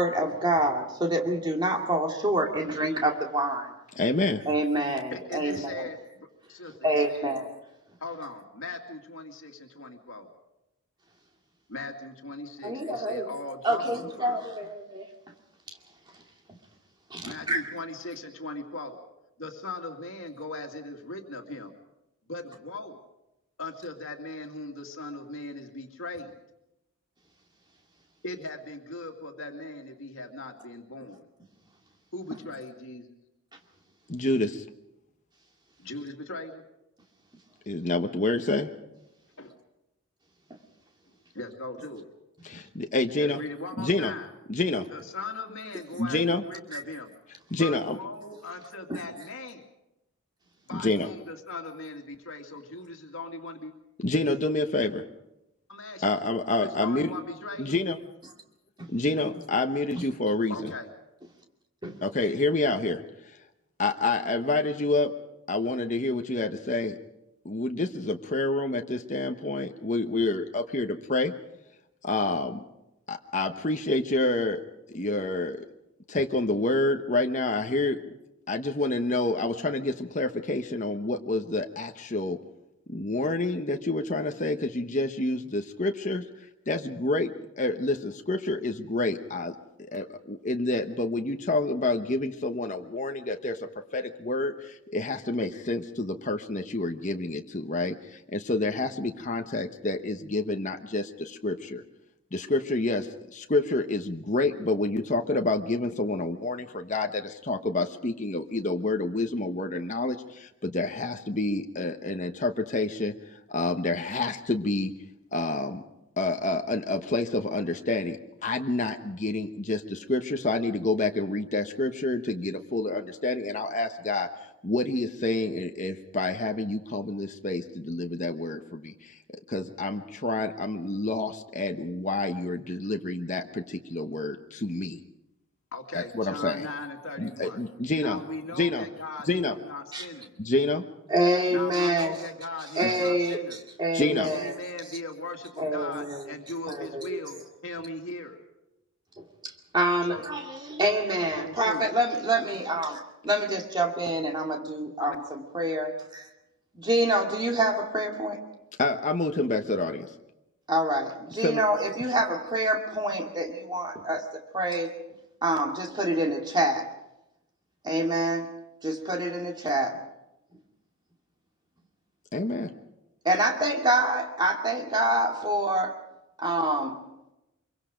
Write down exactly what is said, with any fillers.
word of God so that we do not fall short and drink of the wine. Amen. Amen. And Amen. It said, Amen. Hold on. Matthew twenty-six and twenty-four. Matthew twenty-six. It said all drunkards. Matthew twenty-six and twenty-four. The Son of Man go as it is written of him. But woe unto that man whom the Son of Man is betrayed. It had been good for that man if he had not been born. Who betrayed Jesus? Judas. Judas betrayed him? Isn't that what the word say? Let's go to it. Hey, Gino. Gino. Time. Gino. The Son of Man go Gino. As written of him. Gino. Unto that man. Gino. The Son of Man is betrayed. So Judas is the only one to be. Gino, do me a favor. I, I, I, I muted Gino. Gino, I muted you for a reason. Okay, okay, hear me out here. I, I invited you up. I wanted to hear what you had to say. This is a prayer room at this standpoint. We, we're up here to pray. Um, I, I appreciate your your take on the word right now. I hear. I just want to know. I was trying to get some clarification on what was the actual warning that you were trying to say, because you just used the scriptures. That's great. Uh, listen, scripture is great uh, in that, but when you talk about giving someone a warning that there's a prophetic word, it has to make sense to the person that you are giving it to, right? And so there has to be context that is given, not just the scripture. The scripture, yes, scripture is great, but when you're talking about giving someone a warning for God, that is talk about speaking of either a word of wisdom or a word of knowledge, but there has to be a, an interpretation. Um, there has to be um, a, a, a place of understanding. I'm not getting just the scripture, so I need to go back and read that scripture to get a fuller understanding, and I'll ask God what he is saying if by having you come in this space to deliver that word for me, because I'm trying, I'm lost at why you're delivering that particular word to me. Okay, that's what I'm saying. Uh, Gino, Gino, Gino, Gino. Amen. Amen. Gino. Amen. Be a worshiper of God and do of his will. Hear me here. Um. Amen. Prophet, let me let me um let me just jump in and I'm gonna do um some prayer. Gino, do you have a prayer point? I, I moved him back to the audience. All right, Gino, if you have a prayer point that you want us to pray, um, just put it in the chat. Amen. Just put it in the chat. Amen. And I thank God. I thank God for um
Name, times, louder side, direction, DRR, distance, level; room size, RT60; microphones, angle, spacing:
voice 1, 0.0-3.7 4.5-5.9 6.8-7.5 12.6-13.3 13.6-15.1 17.1-17.6 46.7-46.8 48.9-49.0 58.8-58.9 61.8-62.0 139.9-140.1 141.1-142.1 142.8-143.4 143.8-144.5 145.6-146.3 146.7-147.2 149.2-156.3 156.7-158.4 160.7-164.9 165.4-166.9 167.8-168.5 168.8-170.0 173.2-175.9 176.4-177.0, right 1 dB, 20° right, 2 dB, 2.4 m, -27 dB
voice 2, 3.9-4.4 34.1-34.6 37.7-38.7 42.4-43.4 43.8-44.1 44.5-44.9 45.9-46.4 47.5-48.0 50.7-51.1 54.0-55.0 56.0-57.1 57.6-58.0 58.9-60.7 62.0-63.0 63.8-65.1 65.5-66.9 67.4-71.3 72.0-72.6 73.1-74.6 74.9-75.6 76.1-78.0 78.5-82.4 82.9-86.3 86.7-89.6 89.9-93.7 93.9-101.8 102.3-113.1 113.5-114.9 115.3-115.8 116.2-124.3 124.6-129.2 129.5-135.0 135.9-136.6 137.2-138.2 138.5-138.8 139.3-139.5 140.4-140.8 142.8-142.9 143.9-144.3 158.8-160.1 161.4-161.6 172.3-172.7, left 2 dB, 35° left, 5 dB, 1.0 m, -28 dB
voice 3, 5.1-7.4 8.0-10.3 11.7-14.5 17.2-19.0 19.4-21.7 22.3-23.0 23.6-26.3 28.2-31.3 32.1-33.1 35.8-36.6 39.4-39.6 41.3-42.1 43.2-44.3 44.9-47.1 47.6-49.7 50.7-53.7 55.7-56.1 56.6-57.8 60.5-60.9 135.7-137.6 138.0-140.3 141.5-143.6 144.0-148.4 150.1-150.3 151.2-151.9 155.0-155.2, left 2 dB, 65° left, 3 dB, 2.4 m, -38 dB
25.5 x 23.5 x 5.2 m, 0.90 s
head